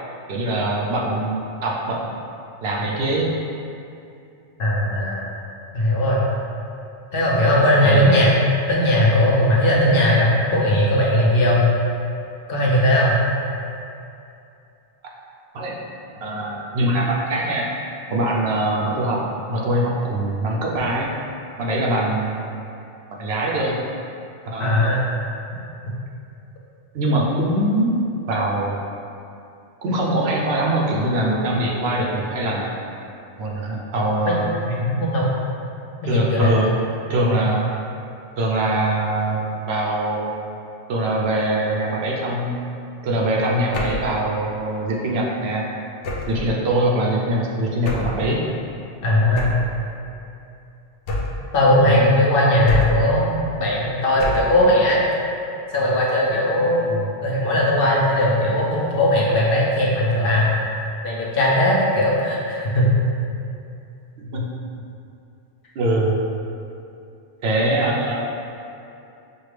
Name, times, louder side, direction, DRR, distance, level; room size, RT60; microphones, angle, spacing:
voice 1, 0.3-2.1 2.6-3.3 7.8-8.1 15.5-15.8 16.2-17.7 18.1-19.2 19.5-21.1 21.6-22.4 23.1-23.8 24.5-24.9 26.9-28.0 28.3-28.8 29.8-32.7 33.4-34.5 36.1-36.7 37.1-37.7 38.4-40.3 40.9-42.6 43.0-45.7 46.3-48.4 51.8-52.1 56.8-57.0 64.2-64.5 65.7-66.2 67.4-68.2, right 1 dB, 70° right, -2 dB, 0.8 m, -22 dB
voice 2, 4.6-5.3 5.7-6.2 7.1-8.3 8.7-11.6 12.5-13.1 24.6-25.0 34.3-35.3 36.0-36.5 49.0-49.6 51.5-55.0 55.7-56.9 57.2-60.6 61.0-62.9, left 1 dB, 60° left, -4 dB, 0.8 m, -18 dB
sound 1, 43.7-44.1 46.0-46.5 47.8-48.2 49.4-49.7 51.1-51.5 52.7-53.1 54.2-54.6, left 2 dB, 85° left, 0.9 m, -26 dB
6.3 x 2.3 x 3.2 m, 2.6 s
omnidirectional pair, 1.2 m